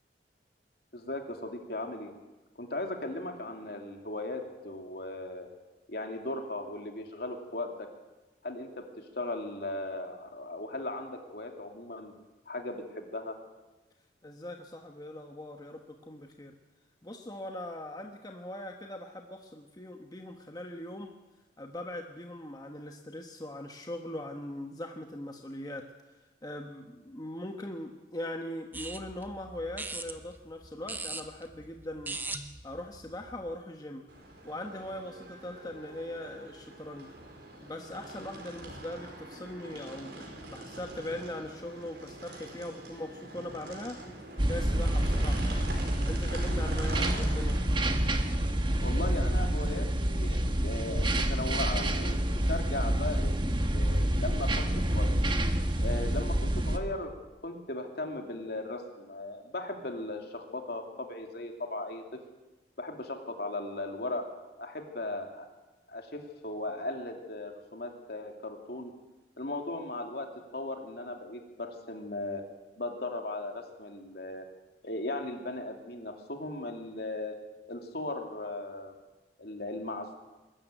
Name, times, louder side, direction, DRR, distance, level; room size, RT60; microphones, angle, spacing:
voice 1, 0.9-2.1 2.6-5.5 5.9-7.9 8.4-12.1 12.5-13.4 48.8-55.2 55.8-57.1 57.4-62.2 62.8-64.3 64.6-65.5 65.9-68.9 69.4-72.4 72.8-74.5 74.8-77.4 77.7-78.9 79.4-80.1, left 2 dB, 60° left, 3 dB, 2.7 m, -37 dB
voice 2, 14.2-16.6 17.0-21.1 21.6-25.8 26.4-32.2 32.6-34.1 34.4-37.1 37.6-44.0 44.5-45.7 46.1-47.6, left 1 dB, 20° left, 3 dB, 1.2 m, -40 dB
sound 1, 28.7-33.6, right 3 dB, 10° right, 0.9 m, -41 dB
sound 2, 34.1-49.8, right 1 dB, 65° right, 4.7 m, -44 dB
Cruiseship - inside crew area corridor at night, 44.4-56.8, right 1 dB, 25° right, 1.3 m, -28 dB
21.5 x 13.5 x 9.1 m, 1.1 s
head